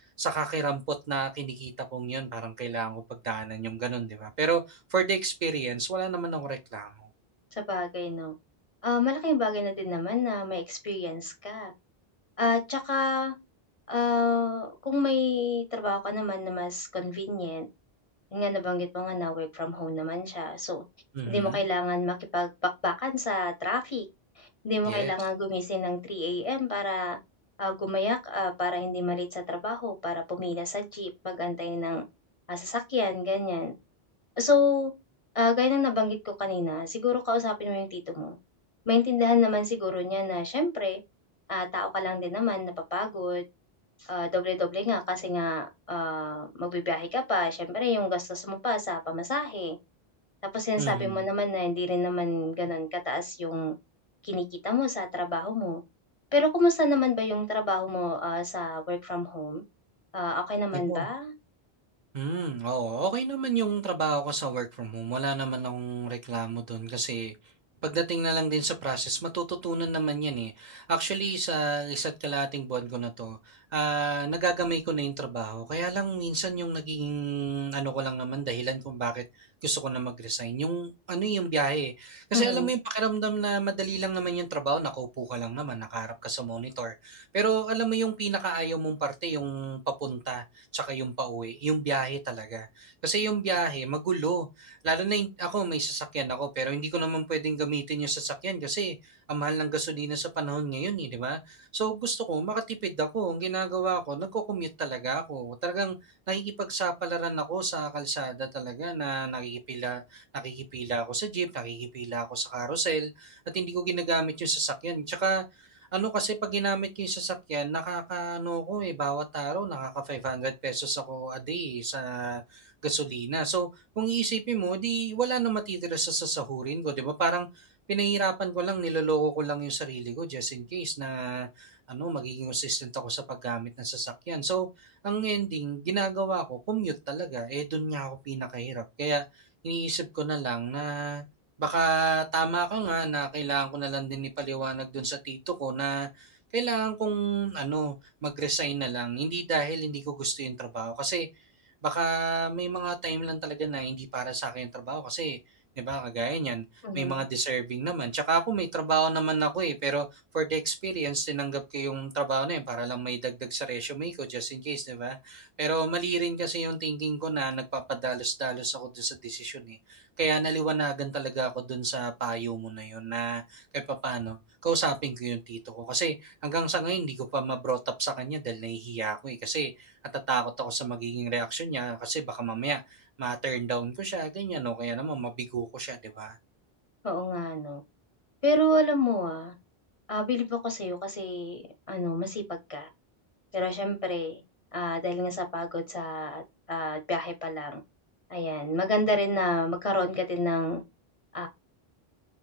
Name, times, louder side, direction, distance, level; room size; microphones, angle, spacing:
voice 1, 0.2-7.1 21.1-21.6 24.9-25.1 50.8-51.2 60.7-61.1 62.1-67.3 67.8-106.0 106.3-141.2 141.6-147.9 148.2-151.3 151.8-155.4 155.8-156.6 156.9-174.4 174.6-179.9 180.3-186.4, right 4 dB, 55° right, 0.5 m, -30 dB
voice 2, 7.5-8.3 8.8-11.7 12.4-13.3 13.9-17.7 18.3-20.8 21.3-22.5 22.8-24.1 24.4-27.2 27.6-32.0 32.5-33.7 34.4-34.9 35.3-38.3 38.9-41.0 41.5-43.4 44.0-49.8 50.5-53.7 54.2-55.8 56.3-59.6 60.1-61.3 82.3-82.7 156.8-157.2 187.0-187.8 188.4-189.5 190.1-191.6 191.9-192.9 193.5-194.4 194.7-196.4 196.7-197.8 198.3-200.8 201.3-201.5, left 2 dB, 45° left, 0.5 m, -28 dB
4.2 x 3.3 x 3.1 m
omnidirectional pair, 1.0 m